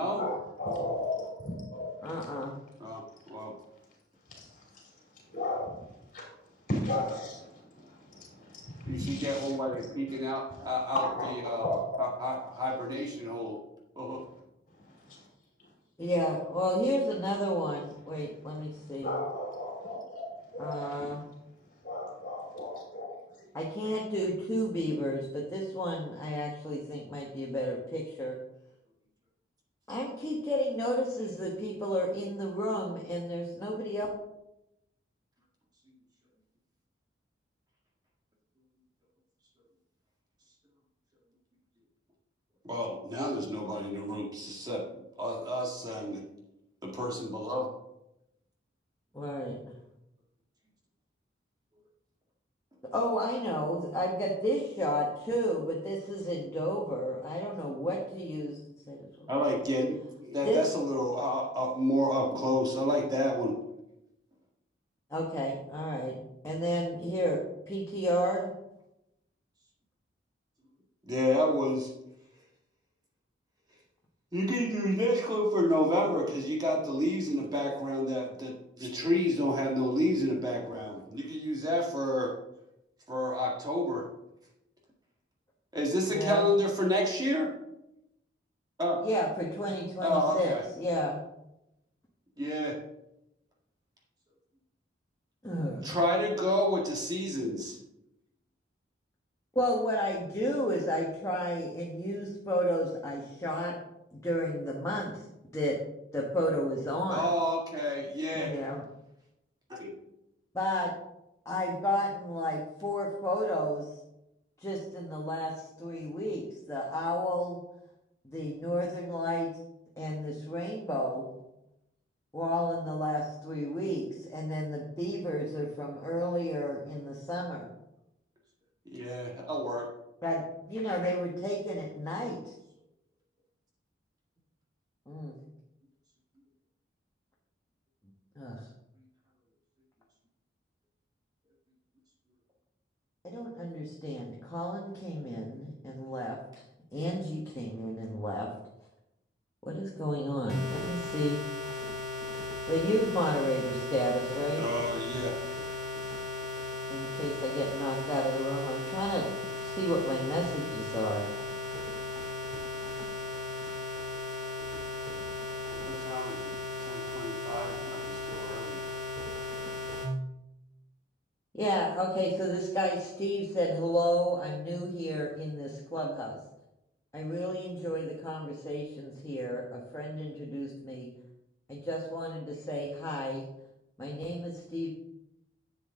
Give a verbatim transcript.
Oh. Uh-uh. Oh, well. You see that hole while they're peeking out, uh, out the uh, hibernation hole. Uh-huh. Yeah, well, here's another one. Wait, let me see. Uh, I can't do two beavers, but this one I actually think might be a better picture. I keep getting notices that people are in the room and there's nobody else. Well, now there's nobody in the room except us and the person below. Right. Oh, I know. I've got this shot too, but this is in Dover. I don't know what to use. I like getting that. This, that's a little uh, uh, more up close. I like that one. Okay, all right. And then here, P T R. Yeah, that was. You can do this one for November because you got the leaves in the background. That the, the trees don't have no leaves in the background. You can use that for for October. Is this a yeah. calendar for next year? Uh, yeah, for twenty twenty-six. Oh, okay. Yeah. Yeah. Uh. Try to go with the seasons. Well, what I do is I try and use photos I shot during the month that the photo is on. Oh, okay, yeah. yeah. But I've gotten like four photos just in the last three weeks. The owl, the northern lights, and this rainbow were all in the last three weeks. And then the beavers are from earlier in the summer. Yeah, that'll work. But, you know, they were taken at night. Mm. Ugh. I don't understand. Colin came in and left. Angie came in and left. What is going on? Let me see. Well, you've moderator status, right? Oh, yeah. In case I get knocked out of the room. I'm trying to see what my messages are. Yeah, okay, so this guy Steve said, hello, I'm new here in this clubhouse. I really enjoy the conversations here. A friend introduced me. I just wanted to say hi. My name is Steve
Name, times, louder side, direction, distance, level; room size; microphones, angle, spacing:
voice 1, 0.1-2.1 4.3-4.8 5.3-6.2 6.7-9.5 10.1-10.2 10.9-12.0 14.8-15.3 18.9-20.9 21.8-23.5, left 2 dB, 45° left, 3.2 m, -35 dB
voice 2, 2.0-2.6 16.0-19.1 20.6-21.2 23.5-28.3 29.9-34.1 49.1-49.5 52.9-58.6 58.9-59.3 60.4-60.6 65.1-66.1 66.4-67.4 67.7-68.5 86.1-86.5 89.0-91.2 95.4-96.0 99.5-103.7 104.1-105.2 105.5-105.8 106.1-107.2 108.3-108.8 110.5-110.9 111.4-114.0 114.6-115.5 115.8-117.6 118.2-119.5 120.0-121.4 122.3-127.6 130.2-132.5 135.1-135.3 138.3-138.7 143.2-146.4 146.9-148.5 149.7-151.4 152.7-154.6 156.9-161.2 171.5-176.4 177.1-181.1 181.7-183.5 184.0-185.0, equal, 15° left, 1.4 m, -32 dB
voice 3, 2.8-3.5 8.9-11.0 11.4-13.6 14.0-14.2 42.6-44.8 45.2-46.2 46.8-47.7 59.3-63.6 71.1-71.9 74.3-82.3 83.1-84.1 85.7-87.5 88.8-89.0 90.0-90.6 92.4-92.8 95.6-97.8 107.1-108.5 109.7-110.0 128.9-129.9 154.6-155.4 165.8-168.8, equal, 20° right, 1.8 m, -30 dB
sound 1, 150.5-170.1, left 3 dB, ahead, 2.8 m, -36 dB
11.0 x 7.6 x 3.8 m
head